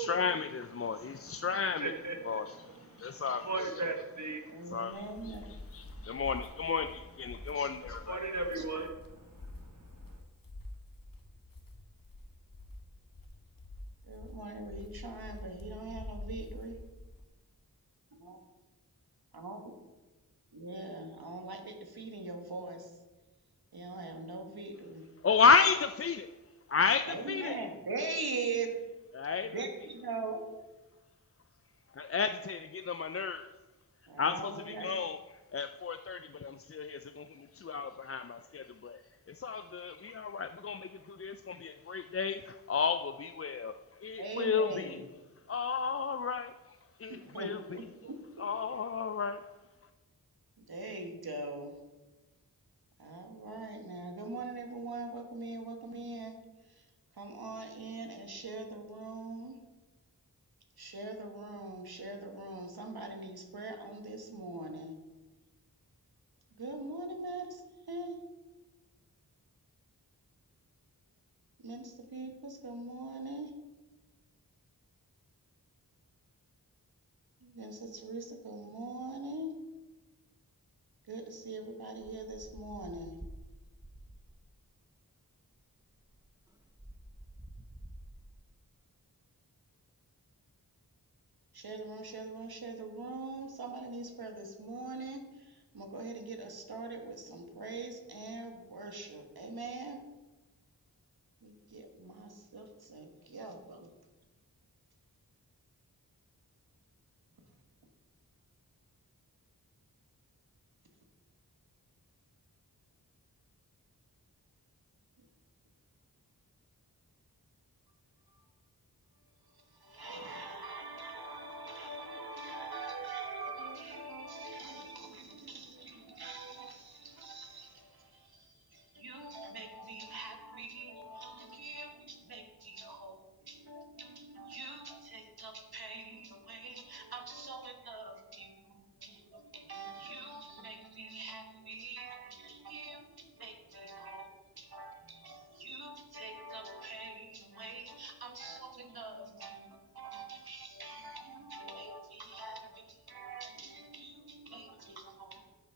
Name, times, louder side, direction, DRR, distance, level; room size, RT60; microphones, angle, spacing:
voice 1, 0.0-1.9 2.3-2.4 3.0-3.7 4.7-4.9 5.7-8.2 25.2-26.3 26.7-27.5 29.2-29.5 32.0-33.5 34.2-35.2 35.5-39.0 39.3-43.7 44.0-44.9 45.5-46.5 47.0-47.6 48.4-49.4, left 5 dB, 40° left, 9 dB, 0.4 m, -32 dB
voice 2, 0.8-4.6 5.9-6.2 7.3-7.6 7.9-10.2, right 2 dB, 45° right, 4 dB, 1.3 m, -40 dB
voice 3, 4.5-5.4 8.5-8.7 14.0-16.7 18.1-18.4 19.3-19.7 20.5-23.0 23.7-25.1 27.0-28.7 29.4-30.4 34.1-34.9 44.2-45.1 47.1-48.4 50.6-51.8 53.0-56.3 56.6-56.9 57.1-59.6 60.8-65.0 66.5-68.2 71.6-73.5 77.4-79.5 81.0-83.1 91.5-100.0 101.4-103.9 115.2-115.3 118.3-118.4 119.5-155.6, right 3 dB, 70° right, 4 dB, 1.5 m, -43 dB
sound 1, 4.9-17.3, left 2 dB, 60° left, 1.3 m, -48 dB
sound 2, 82.0-84.6 85.5-85.6 85.9-88.5, right 1 dB, 10° right, 0.9 m, -50 dB
10.0 x 8.1 x 4.5 m, 1.1 s
wide cardioid pair, 60°, 38 cm